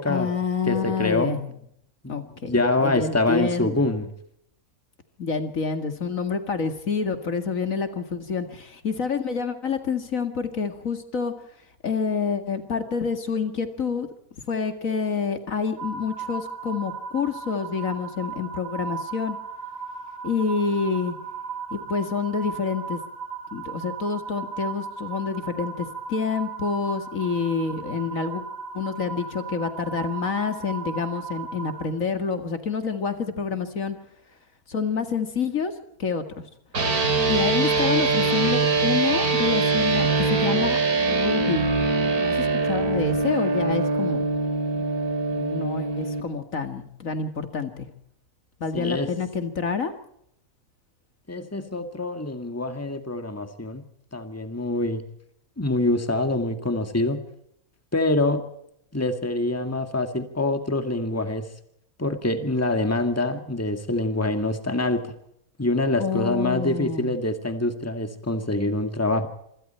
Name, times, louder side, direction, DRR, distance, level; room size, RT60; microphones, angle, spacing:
voice 1, 0.1-1.5 2.1-3.8 5.2-11.3 11.8-14.1 14.5-19.4 20.2-21.2 21.7-23.0 23.5-28.4 28.7-34.0 34.7-35.7 36.0-36.4 37.3-41.8 42.2-44.3 45.3-47.9 48.6-49.9 66.0-67.1, left 5 dB, 65° left, 8 dB, 2.4 m, -28 dB
voice 2, 0.7-1.3 2.0-2.2 2.5-4.1 48.7-49.1 51.3-53.8 54.1-55.0 55.6-57.2 57.9-58.4 58.9-61.5 62.0-65.1 65.6-69.3, left 2 dB, 10° left, 7 dB, 2.0 m, -25 dB
sound 1, 15.8-31.9, right 5 dB, 45° right, 5.8 m, -36 dB
sound 2, 36.7-46.2, right 3 dB, 85° right, 3.6 m, -23 dB
26.5 x 25.5 x 4.4 m, 0.73 s
omnidirectional pair, 1.5 m